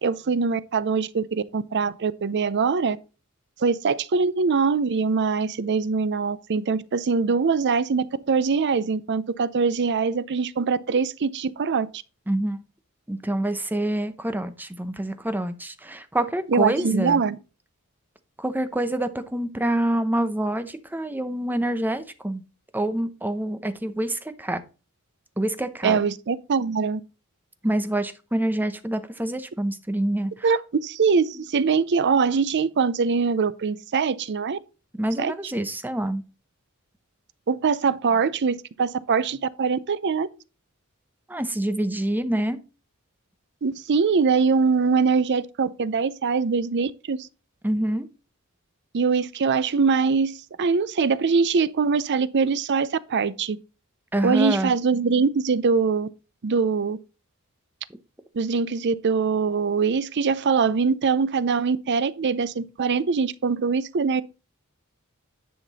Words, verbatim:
eu fui no mercado hoje que eu queria comprar pra eu beber agora, foi sete reais e quarenta e nove centavos uma Ice da Smirnoff. Então, tipo assim, duas Ice dá quatorze reais, enquanto quatorze reais é pra gente comprar três kits de corote. Uhum. Então vai ser corote, vamos fazer corote. Qualquer Eu acho coisa, melhor. qualquer coisa dá pra comprar uma vodka e um energético. Ou, ou é que whisky é caro. Whisky é É, caro. isso é caro. Mas vodka com energético dá pra fazer, tipo, uma misturinha. Não, se, se bem que, ó, a gente é em quantos ali no grupo? Em sete, não é? Mais ou menos Sete? isso, sei lá. O passaporte, o whisky passaporte tá quarenta reais. Ah, se dividir, né? Sim, e daí um, um energético é o quê? dez reais, dois litros. Uhum. E o uísque eu acho mais... Ai, não sei, dá pra gente conversar ali com ele só essa parte. Ou a gente Aham. faz dos drinks e do... do dos drinks e do uísque, já falou, ó, vintão cada um inteira, que daí dá cento e quarenta, a gente compra o uísque, o energético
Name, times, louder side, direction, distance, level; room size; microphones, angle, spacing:
voice 1, 0.0-3.0 3.6-11.9 16.5-17.4 25.8-27.0 30.4-34.6 35.2-35.3 37.5-40.3 43.6-47.2 48.9-53.6 54.2-56.1 56.4-57.0 58.3-64.2, right 5 dB, 55° right, 0.5 m, -23 dB
voice 2, 12.3-12.6 13.1-17.2 18.4-22.4 22.7-24.6 25.4-26.0 27.6-30.6 31.4-31.5 35.0-36.2 41.3-42.6 47.6-48.1 54.1-54.7, right 1 dB, 10° right, 0.7 m, -26 dB
10.0 x 5.9 x 4.1 m
head